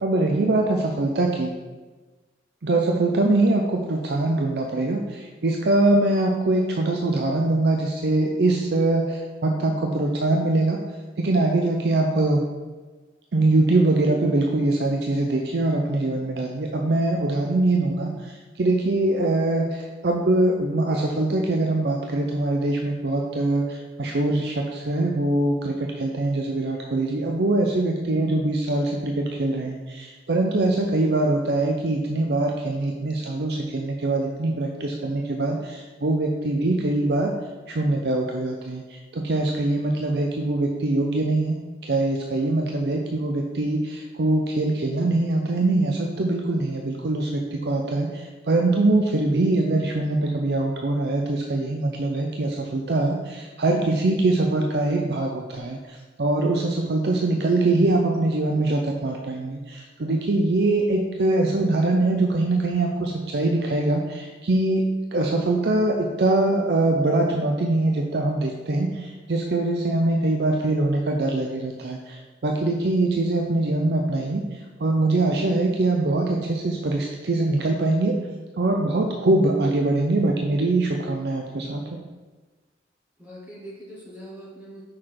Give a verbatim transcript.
अब रही बात असफलता की, तो असफलता में ही आपको प्रोत्साहन ढूँढना पड़ेगा। इसका मैं आपको एक छोटा-सा उदाहरण दूँगा जिससे इस वक़्त आपको प्रोत्साहन मिलेगा, लेकिन आगे जाके आप यूट्यूब वगैरह पे बिल्कुल ये सारी चीज़ें देखिए और अपने जीवन में डालिए। अब मैं उदाहरण ये दूँगा कि देखिए अ, अब म असफलता की अगर हम बात करें तो हमारे देश में एक बहुत मशहूर शख्स है, वो क्रिकेट खेलते हैं जैसे विराट कोहली जी। अब वो ऐसे व्यक्ति हैं जो बीस साल से क्रिकेट खेल रहे हैं, परंतु ऐसा कई बार होता है कि इतने बार खेलने, इतने सालों से खेलने के बाद, इतनी प्रैक्टिस करने के बाद, वो व्यक्ति भी कई बार शून्य पे आउट हो जाते हैं। तो क्या इसका ये मतलब है कि वो व्यक्ति योग्य नहीं है? क्या इसका ये मतलब है कि वो व्यक्ति को खेल खेलना नहीं आता है? नहीं, ऐसा तो बिल्कुल नहीं है, बिल्कुल उस व्यक्ति को आता है, परंतु वो फिर भी अगर शून्य पे कभी आउट हो रहा है, तो इसका यही मतलब है कि असफलता हर किसी के सफ़र का एक भाग होता है और उस असफलता से निकल के ही आप अपने जीवन में शतक मार पाएँगे। तो देखिए, ये एक ऐसा उदाहरण है जो कहीं न कहीं आपको सच्चाई दिखाएगा कि असफलता इतना अ, बड़ा चुनौती नहीं है जितना हम देखते हैं, जिसकी वज़ह से हमें कई बार फेल होने का डर लगे रहता है। बाकी देखिए, ये चीज़ें अपने जीवन में अपनाइए और मुझे आशा है कि आप बहुत अच्छे से इस परिस्थिति से निकल पाएँगे और बहुत खूब आगे बढ़ेंगे। बाकी मेरी शुभकामनाएँ आपके साथ है। वाक़ई देखिए, जो सुझाव आपने मुझ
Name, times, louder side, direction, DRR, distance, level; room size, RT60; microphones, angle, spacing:
voice 1, 0.0-1.5 2.6-10.8 11.2-12.5 13.3-37.3 37.7-64.8 65.1-78.1 78.6-82.0, right 2 dB, 60° right, 1 dB, 0.5 m, -23 dB
voice 2, 28.1-28.4 83.2-84.8, equal, 10° right, -6 dB, 1.1 m, -42 dB
6.1 x 4.5 x 4.6 m, 1.3 s
head